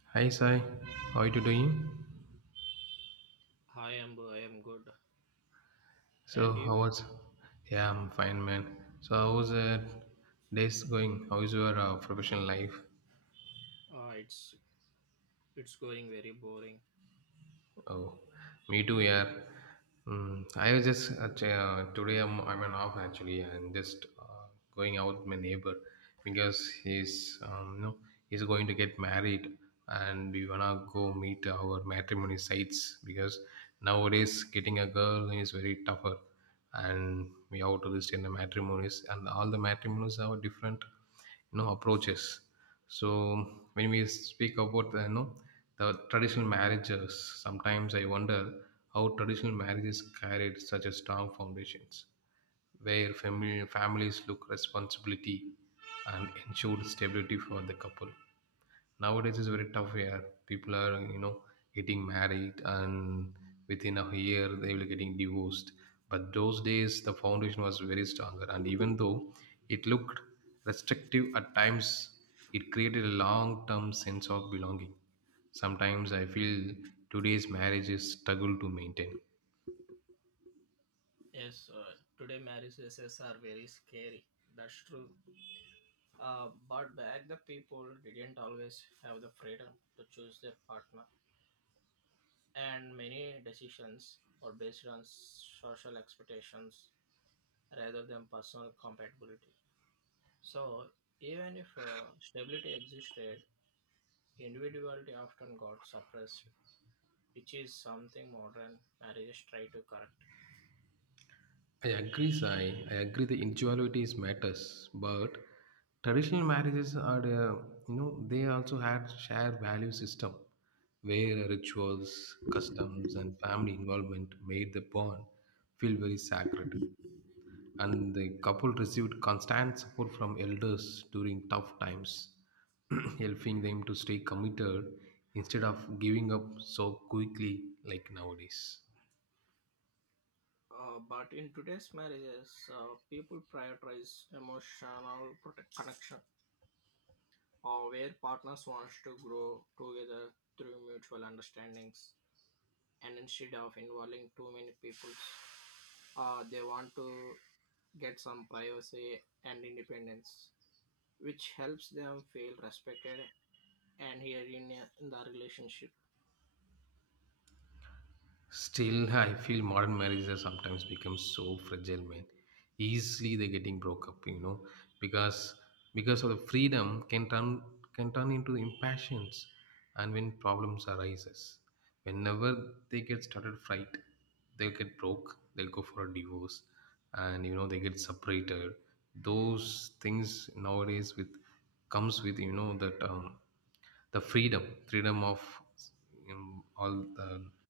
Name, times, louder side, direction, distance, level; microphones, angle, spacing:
voice 1, 0.1-2.3 2.5-3.3 6.3-10.1 10.5-12.9 13.4-13.9 17.9-19.8 20.1-36.3 36.7-40.9 41.2-42.4 42.9-45.4 45.8-48.7 48.9-52.0 52.8-58.2 59.0-61.5 61.7-69.3 69.7-70.3 70.7-72.2 72.5-74.9 75.5-79.1 85.4-85.7 101.8-102.0 102.5-103.1 110.5-110.6 111.8-115.6 116.0-120.5 121.0-122.4 122.8-122.9 123.2-125.3 125.8-126.4 127.8-132.3 132.9-138.8 163.1-163.3 167.8-168.0 168.5-172.3 172.8-175.7 175.9-181.6 182.1-184.0 184.6-186.6 187.1-188.8 189.1-191.4 191.9-193.4 193.8-197.5, right 4 dB, 90° right, 1.1 m, -35 dB
voice 2, 3.7-5.0 6.3-6.8 13.1-13.2 13.9-14.6 15.6-16.8 31.0-31.1 67.1-67.2 67.7-68.1 68.6-69.1 70.5-70.6 72.4-72.8 75.4-75.6 79.1-79.2 79.7-80.0 80.4-80.5 81.2-84.2 84.5-85.4 86.1-91.1 92.5-96.9 97.7-99.5 100.4-100.9 101.2-103.4 104.4-106.5 107.3-110.1 121.2-121.3 122.4-123.7 124.9-125.1 126.4-128.2 135.4-135.5 138.9-139.0 140.7-146.2 147.6-150.3 150.6-152.1 153.0-157.4 157.9-160.5 161.2-163.3 164.0-165.9 171.6-171.7, right 3 dB, 65° right, 3.3 m, -45 dB
head